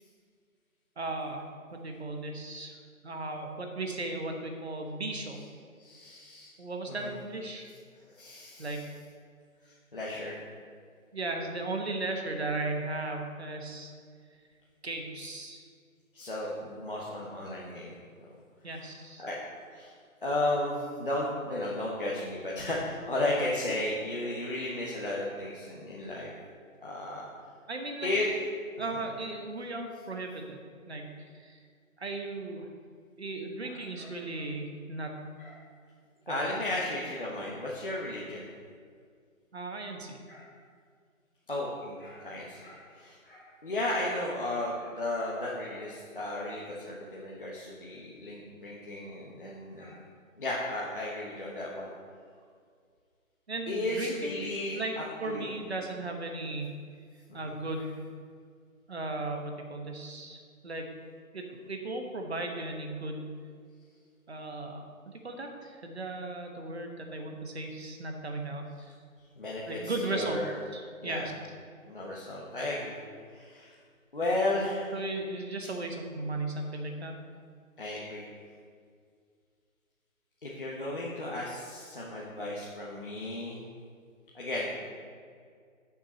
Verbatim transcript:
uh what they call this, uh what we say, what we call bisyo. What was that in Mm-hmm. English? Like, Leisure. yes, the only leisure that I have is games. So most on online game. Yes. I um don't you know don't judge me, but all I can say, you you really miss a lot of things in, in life. Uh, I mean, like, if uh, i we are prohibited. Like, I, i- drinking is really not uh, let me possible. ask you if you don't mind, what's your religion? Uh, I am C. Oh, in I see. Yeah, I know. Uh, the that really is uh, really conservative in regards to the link drinking and and, and yeah, I, I agree with you on that one. And It's drinking, really like, up for to you. me, doesn't have any uh, Mm-hmm. good, uh, what do you call this? Like, it it won't provide you any good, uh what do you call that? The the word that I want to say is not coming out. Like, Benefits to good your results. yeah, Yes. no result. I agree. Well, So it, it's just a waste of money, something like that. I agree. If you're going to ask some advice from me, again,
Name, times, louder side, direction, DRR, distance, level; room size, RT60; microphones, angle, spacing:
voice 1, 1.0-2.8 3.0-5.4 6.6-7.7 8.6-8.8 11.1-13.9 14.8-15.6 18.6-19.2 27.7-28.1 28.8-30.6 30.9-31.6 32.0-32.7 33.2-35.2 36.3-36.4 39.5-40.2 53.5-56.7 57.3-58.0 58.9-60.9 61.3-63.4 64.3-68.6 69.7-70.4 70.7-71.3 74.9-77.1, right 2 dB, 50° right, 3 dB, 1.3 m, -36 dB
voice 2, 5.8-6.5 6.9-7.1 8.2-8.8 9.9-10.4 16.1-17.9 19.2-19.4 19.7-19.9 20.2-26.3 26.8-27.3 28.0-28.3 28.9-29.0 33.6-34.1 35.4-35.6 36.3-38.5 40.3-40.5 41.5-50.0 50.4-51.9 53.7-55.5 57.3-57.5 69.4-70.5 71.0-71.3 71.8-73.0 73.3-73.7 74.1-74.9 77.8-78.2 80.4-83.6 84.3-84.9, left 1 dB, 40° left, -5 dB, 1.1 m, -34 dB
11.0 x 6.4 x 4.3 m, 2.1 s
hypercardioid pair, 180°, 41 cm